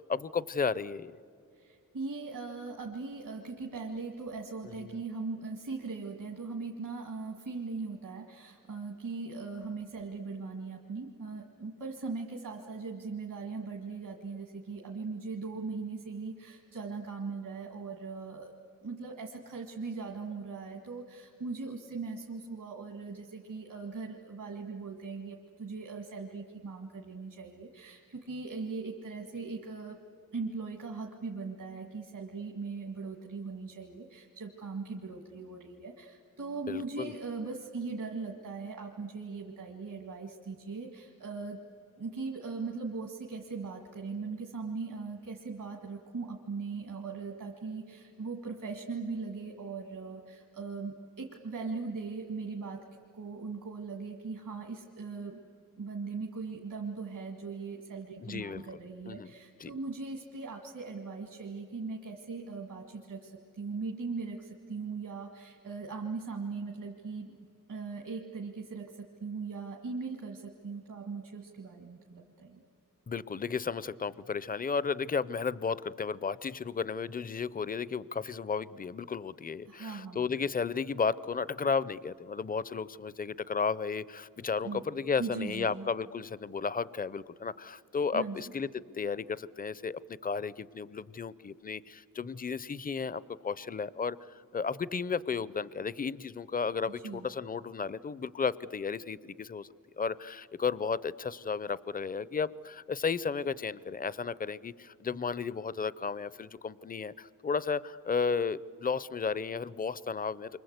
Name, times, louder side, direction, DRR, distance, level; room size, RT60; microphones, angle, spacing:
voice 1, 0.1-1.1 4.9-5.0 36.7-37.1 58.2-58.6 59.1-59.3 59.6-59.7 73.1-88.7 88.9-99.7 100.0-110.6, left 5 dB, 25° left, 19 dB, 0.5 m, -33 dB
voice 2, 1.5-18.5 18.8-30.0 30.3-41.6 42.0-52.8 53.1-55.4 55.8-67.4 67.7-72.6 79.7-80.3 84.6-84.8 85.2-85.9 88.1-88.5 97.0-97.3, right 4 dB, 75° right, 1 dB, 2.0 m, -39 dB
29.0 x 24.5 x 8.1 m, 2.6 s
wide cardioid pair, 80°, 32 cm